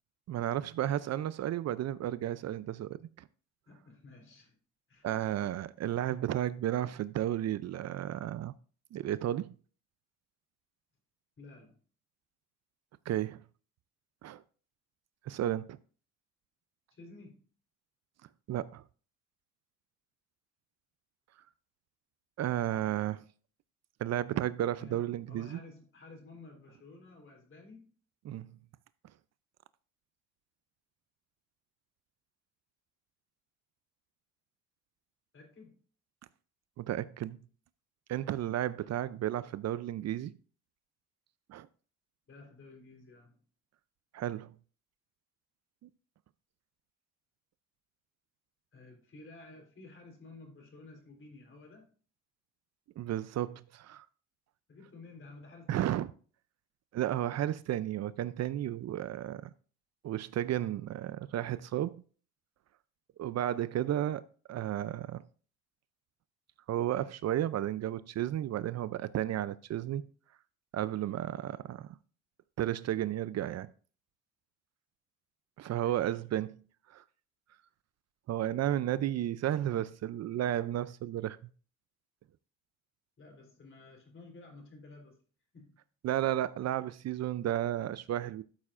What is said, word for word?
ما نعرفش بقى، هسأل انا سؤالي وبعدين ابقى ارجع اسأل انت سؤالك. ماشي. آه اللاعب بتاعك بيلعب في الدوري ال- آه، الإيطالي؟ لا. اوكي، اسأل انت. تشيزني. لا. آه اللاعب بتاعك بيلعب في الدوري يعني هو الإنجليزي؟ حارس حارس مرمى في برشلونة واسباني. مم. متأكد. متأكد. انت اللاعب بتاعك بيلعب في الدوري الإنجليزي؟ بيلعب في الدوري الانجليزي يعني. حلو. طيب في لاعب في حارس مرمى في برشلونة اسمه فينيا، هو ده؟ بالظبط. أنت جبته منين ده يا عم؟ ده حارس دفاع. لا، هو حارس تاني، هو كان تاني و... واشتجن، آه، راح اتصاب، وبعد كده آه هو وقف شوية، بعدين جابوا تشيزني، وبعدين هو بقى تاني على تشيزني قبل ما تير شتيجن يرجع يعني. فهو أسباني. هو أي نعم النادي سهل، بس اللاعب نفسه اللي رخم. لا بس ما شفناهوش بيلعب ماتشين ثلاثة اصلا. لا لا لا، لعب السيزون ده شوية حلو.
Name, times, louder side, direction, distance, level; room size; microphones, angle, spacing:
voice 1, 0.3-3.3 5.0-8.5 8.9-9.5 13.1-13.4 14.2-14.4 15.2-15.8 18.5-18.8 22.4-23.2 24.0-25.6 28.2-28.5 36.8-37.4 38.1-40.3 41.5-41.7 44.1-44.5 45.8-45.9 53.0-54.1 55.7-56.1 56.9-59.5 60.0-62.0 63.2-64.2 64.5-65.2 66.7-70.1 70.7-71.9 72.6-73.7 75.6-76.6 76.9-77.0 78.3-81.4 86.0-88.4, right 12 dB, 60° right, 0.5 m, -33 dB
voice 2, 3.7-4.6 4.9-5.1 11.4-11.8 16.9-17.4 24.8-27.9 35.3-35.8 42.3-43.4 48.7-51.9 54.7-55.9 75.8-76.2 83.2-85.2 85.5-85.8, left 3 dB, 45° left, 3.8 m, -53 dB
13.0 x 7.2 x 2.5 m
cardioid pair, 90°, 30 cm